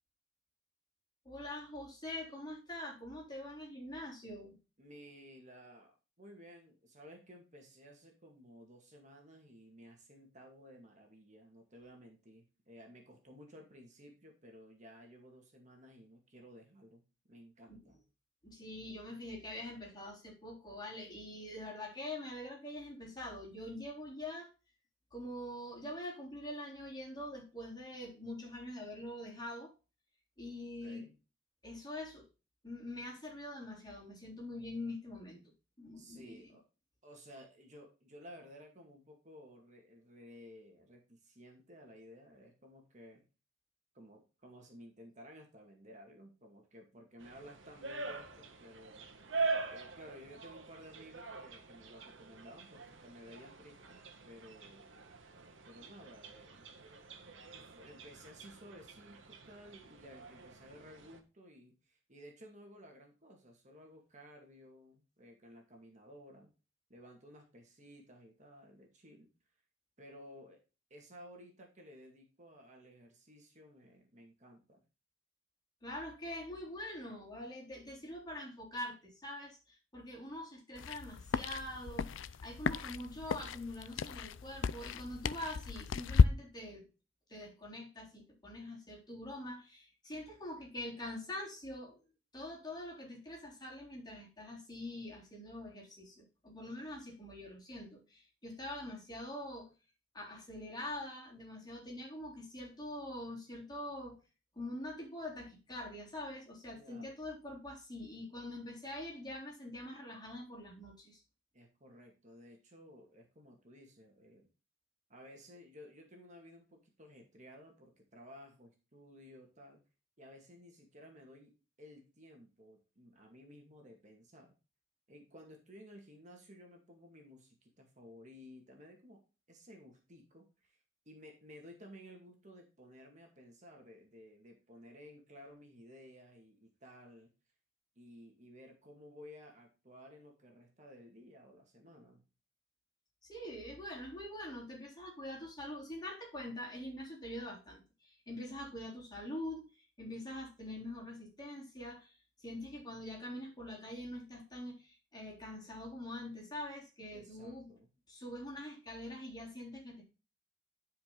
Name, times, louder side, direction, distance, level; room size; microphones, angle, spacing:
voice 1, 1.3-4.6 17.7-17.8 18.4-24.5 25.1-29.7 30.4-31.0 31.6-32.3 32.6-35.4 35.8-36.5 75.8-86.9 87.3-92.0 92.3-99.7 100.1-104.2 104.6-111.2 143.2-157.7 158.1-160.0, left 1 dB, 20° left, 3.5 m, -44 dB
voice 2, 4.8-18.0 30.8-31.2 35.9-36.6 37.0-43.2 43.9-49.1 49.6-54.9 55.7-56.7 57.7-66.5 66.9-69.3 70.0-70.6 70.9-74.8 106.7-107.1 111.5-114.5 115.1-119.8 120.2-124.5 125.1-129.2 129.5-130.8 131.1-137.3 138.0-142.3 157.1-157.9, equal, 40° right, 2.1 m, -56 dB
sound 1, 47.2-61.2, right 4 dB, 85° right, 1.4 m, -43 dB
sound 2, 80.8-86.3, left 5 dB, 85° left, 0.5 m, -33 dB
11.0 x 5.1 x 3.9 m
head